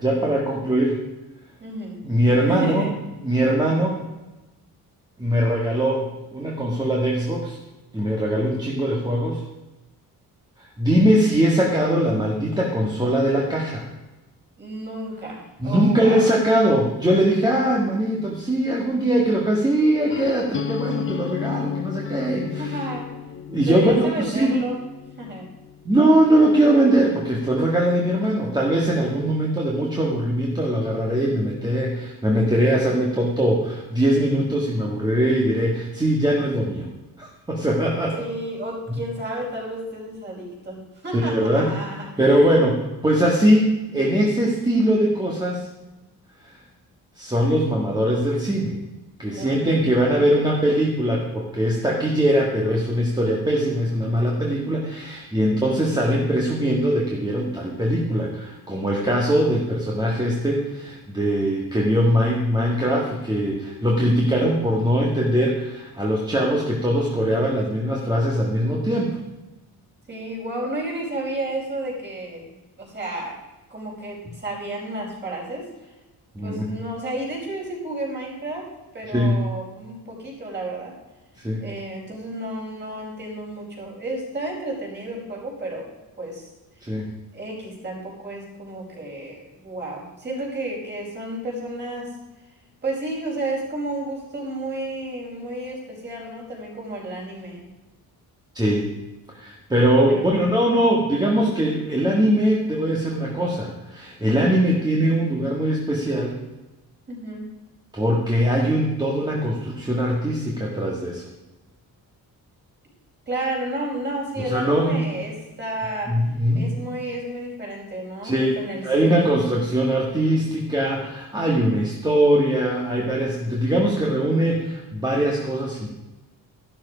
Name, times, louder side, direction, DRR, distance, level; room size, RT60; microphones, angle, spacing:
voice 1, 0.0-1.0 2.0-2.9 3.2-4.0 5.2-7.6 7.9-9.4 10.6-13.8 15.6-22.8 23.5-24.6 25.8-36.9 37.2-38.2 41.1-41.7 42.2-45.7 47.2-48.8 49.2-69.2 76.3-76.6 79.1-79.4 81.4-81.6 86.8-87.1 98.5-98.9 99.3-106.3 107.9-111.2 114.5-115.2 116.1-116.9 118.2-118.6 118.8-125.9, right 1 dB, 10° right, -2 dB, 1.6 m, -21 dB
voice 2, 1.6-2.0 2.5-3.0 14.6-16.3 22.6-23.1 23.6-24.8 25.2-25.5 38.2-42.7 49.2-50.3 55.4-55.9 70.1-73.4 73.7-75.7 76.4-78.7 78.9-80.9 81.6-85.9 86.2-86.5 87.3-92.2 92.8-97.6 100.1-100.3 107.1-107.5 113.3-119.3, right 1 dB, 30° right, -2 dB, 5.2 m, -32 dB
sound 1, 20.1-25.9, left 8 dB, 35° left, 0.7 m, -32 dB
13.0 x 12.0 x 5.0 m, 1.1 s
wide cardioid pair, 175°, 37 cm